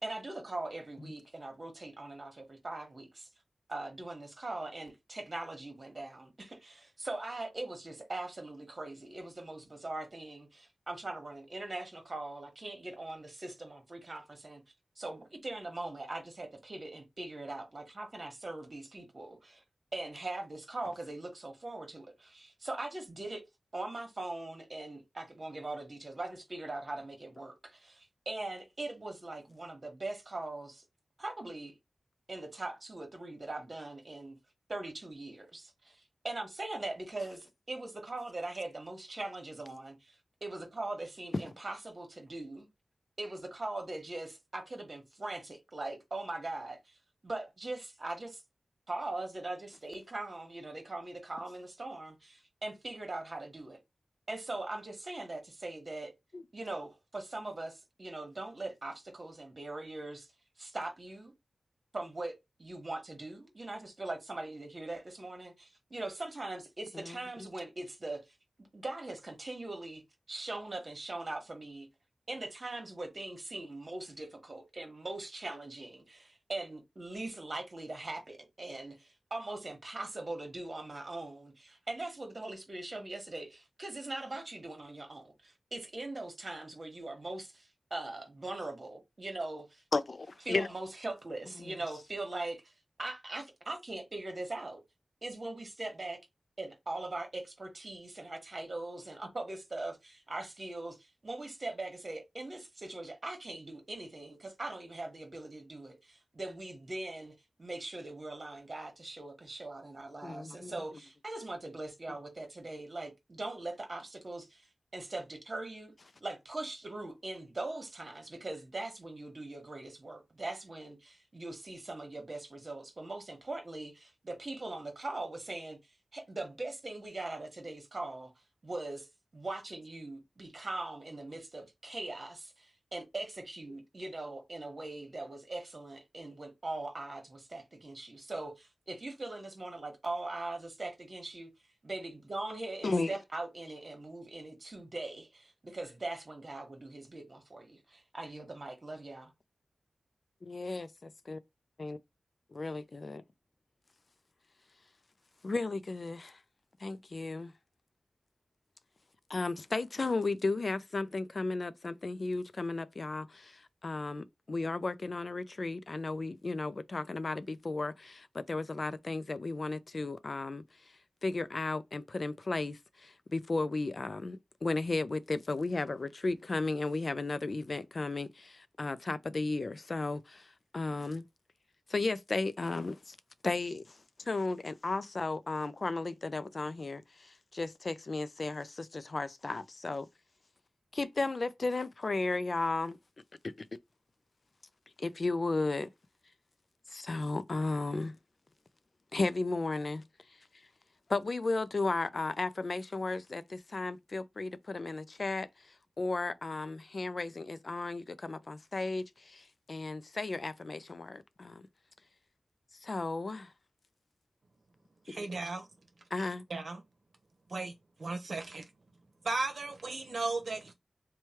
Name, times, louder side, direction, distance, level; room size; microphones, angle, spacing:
voice 1, 0.0-3.3 3.7-14.6 15.0-19.6 19.9-23.4 23.7-30.8 31.2-31.7 32.3-34.4 34.7-40.1 40.4-42.7 43.2-47.0 47.2-48.4 48.9-53.8 54.3-56.1 56.5-60.3 60.6-61.3 61.9-68.2 68.6-70.0 70.3-71.9 72.3-89.8 90.5-92.6 93.0-94.8 95.2-96.2 96.6-115.9 116.2-125.8 126.1-128.3 128.6-129.1 129.3-141.5 141.8-149.3, right 2 dB, 50° right, 1.2 m, -41 dB
voice 2, 89.9-90.7 91.6-91.7 110.2-110.7 142.8-143.2 150.4-151.4 151.8-152.0 152.5-153.2 155.4-156.4 156.8-157.5 159.3-170.6 171.2-181.2 181.9-183.2 183.4-190.1 190.9-193.0 193.4-193.7 195.0-195.9 196.9-198.2 199.1-200.0 201.1-211.6 212.8-213.5 215.1-215.2 216.1-216.4, left 3 dB, 60° left, 0.3 m, -34 dB
voice 3, 215.0-215.7 216.5-216.8 217.5-217.7 218.0-218.7 219.2-220.7, right 3 dB, 75° right, 0.8 m, -35 dB
3.1 x 2.2 x 4.3 m
wide cardioid pair, 55°, 0 cm